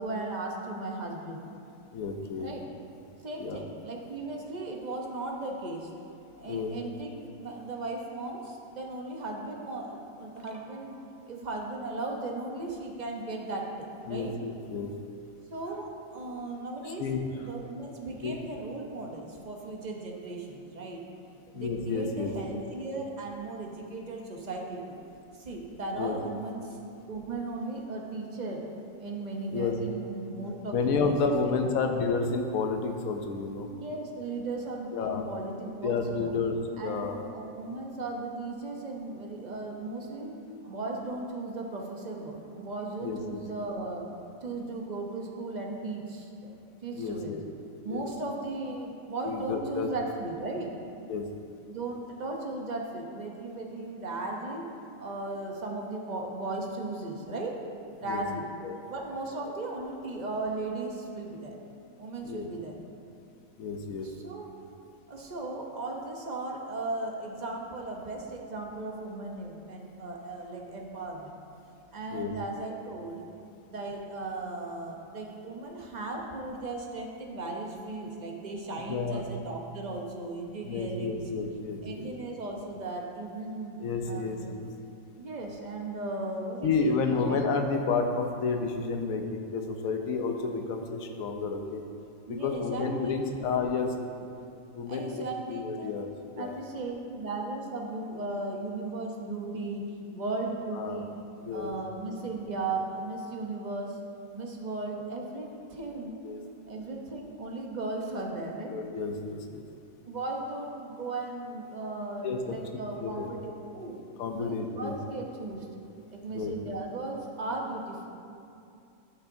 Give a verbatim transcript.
go and ask to my husband, Okay. right? Same Yeah. thing. Like previously, it was not the case. A- Okay. Anything the wife wants, then only husband wa- husband. If husband allows, then only she can get that thing, Yes, right? yes, yes. So uh, nowadays, See, the women became the role models for future generations, right? They yes, yes, create a yes. healthier and more educated society. See, there are Yes. women's women only a teacher in many uh, Yes. in most of the Many of the places, women right? are leaders in politics also, you know. Yes, leaders are in Yeah. politics They are also, leaders. and Yeah. uh, women are the teachers in very uh, mostly boys don't choose the professor work. Boys don't Yes, choose yes. the choose to go to school and teach teach Yes, students. yes. Yes. Most of the boys The, don't choose that the, field, right? yes. Don't at all choose that field. Very very rarely, uh, some of the bo- boys chooses, right? Yes. Rarely, but most of the only t- uh, ladies will be there. Women will Yes. be there. Yes, yes. So, uh, so all these are uh, example, a best example of women em- and uh, uh, like empowerment. And Yes. as I told, that uh, like women have proved their strength in various fields. Like they shines as a Yeah. doctor also, Yes, yes, engineering, yes, yes, yes. engineers also that even Yes, yes, uh, yes. yes, and uh, what do you See, say? when women are the part of their decision making, the society also becomes stronger, okay? Because Yes, women and brings, we uh, yes, women Yes, brings and we clear, think, yes, and yeah. we say there is a beau- uh, universe beauty, world Uh, beauty, yes, uh, Miss India, Miss Universe, Miss World, everything, yes, everything. Only girls are there, right? yes, yes, yes, yes. Boys don't go and uh, Yes, like uh, absolutely right. compete. No, only Competitive, girls yes, get chosen. Like Miss yes, India, girls are beautiful.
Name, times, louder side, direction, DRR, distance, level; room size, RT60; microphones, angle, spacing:
voice 1, 0.0-1.5 2.4-2.6 3.2-5.9 6.4-14.3 15.5-21.0 21.5-25.0 25.3-26.8 27.1-28.6 29.0-31.1 31.5-31.6 33.7-36.4 36.8-40.4 40.6-44.1 44.4-46.5 46.8-47.4 47.8-50.8 51.7-54.7 55.0-57.6 58.0-58.5 58.9-61.6 62.0-62.8 64.0-64.5 65.1-71.4 71.9-73.2 73.6-81.2 81.8-83.8 84.1-84.6 85.2-87.4 92.3-93.5 94.9-96.0 96.4-101.1 101.5-104.0 104.3-106.2 106.7-108.7 110.1-114.0 114.4-115.7 116.1-118.1, right 2 dB, 40° right, 0 dB, 0.8 m, -36 dB
voice 2, 1.9-2.5 3.4-3.6 6.5-6.7 14.1-14.9 17.0-17.2 18.2-18.4 21.5-22.3 26.0-26.2 29.5-29.7 30.7-33.7 34.9-35.2 35.8-37.2 43.0-43.2 47.0-47.4 47.9-48.0 49.2-49.9 51.1-51.2 58.1-58.2 58.6-58.8 62.2-62.5 63.6-64.1 72.1-72.4 78.9-79.2 80.6-82.1 83.8-84.6 86.6-91.8 92.3-94.4 94.7-96.1 96.3-96.6 100.8-101.0 101.4-101.7 106.2-106.4 108.7-109.6 112.2-112.5 113.0-113.3 114.2-115.0 116.3-116.5, left 4 dB, 80° left, 4 dB, 1.1 m, -30 dB
13.0 x 5.6 x 2.7 m, 2.5 s
omnidirectional pair, 1.5 m